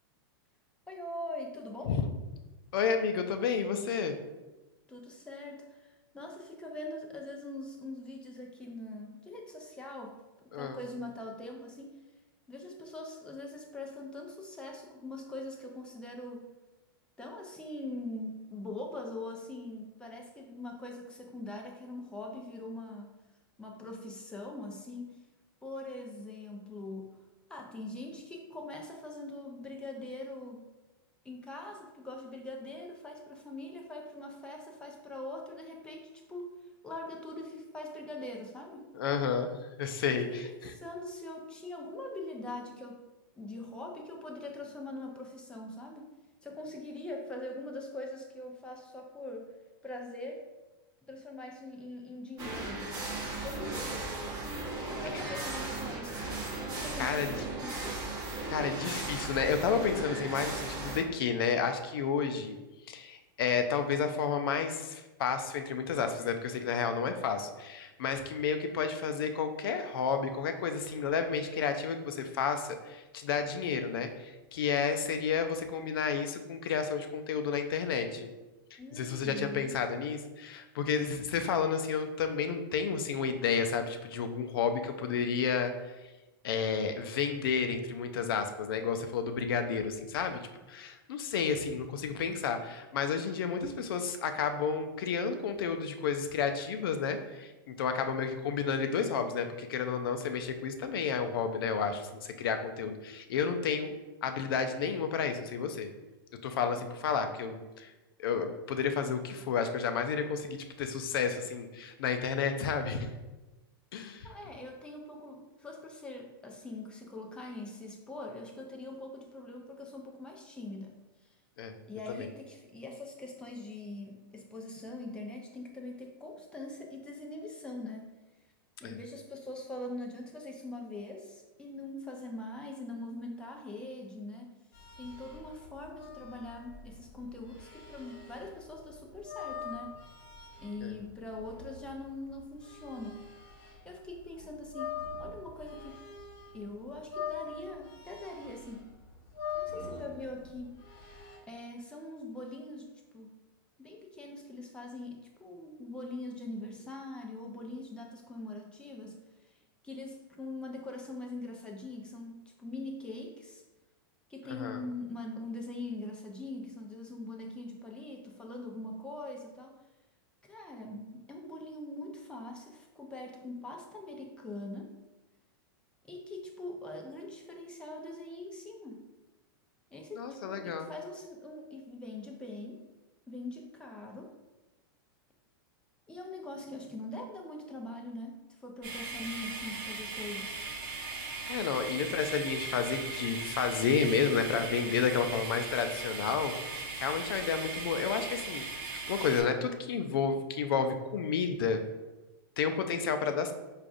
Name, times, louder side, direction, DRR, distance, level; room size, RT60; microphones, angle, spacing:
voice 1, 0.9-1.9 4.9-10.2 10.5-12.0 12.5-16.5 17.2-23.1 23.6-25.2 25.6-27.2 27.5-30.6 31.2-36.5 36.8-38.9 40.0-43.0 43.4-46.1 46.4-49.5 49.8-50.4 51.1-52.9 53.4-54.4 54.8-56.5 56.7-58.0 78.8-79.8 106.8-106.9 114.2-121.0 121.2-121.4 121.9-128.1 128.8-134.5 135.0-140.0 140.6-143.2 143.8-146.0 146.5-148.9 149.5-150.8 151.5-153.3 153.8-159.2 159.5-159.6 159.8-163.6 164.3-169.7 170.5-174.9 176.1-179.0 179.9-182.8 183.3-184.3 186.1-190.6, left 2 dB, 10° left, 0 dB, 0.6 m, -42 dB
voice 2, 2.7-4.2 10.5-10.8 38.9-39.5 39.8-40.4 57.0-57.3 58.5-62.5 62.9-78.3 78.7-85.7 86.4-90.4 90.7-103.9 104.2-105.9 106.4-107.9 108.2-113.1 113.9-114.3 121.6-121.8 122.1-122.3 128.8-129.0 140.8-140.9 164.5-164.8 180.2-180.9 191.5-196.5 197.0-201.8 202.6-203.5, left 6 dB, 75° left, 7 dB, 0.4 m, -31 dB
sound 1, 52.4-61.0, right 2 dB, 30° right, 0.9 m, -37 dB
sound 2, 134.7-143.8 144.2-146.7 146.9-151.4, left 7 dB, 45° left, 1.3 m, -43 dB
sound 3, 188.8-199.4, right 4 dB, 65° right, 0.8 m, -39 dB
4.7 x 2.4 x 2.5 m, 1.1 s
hypercardioid pair, 120°, 12 cm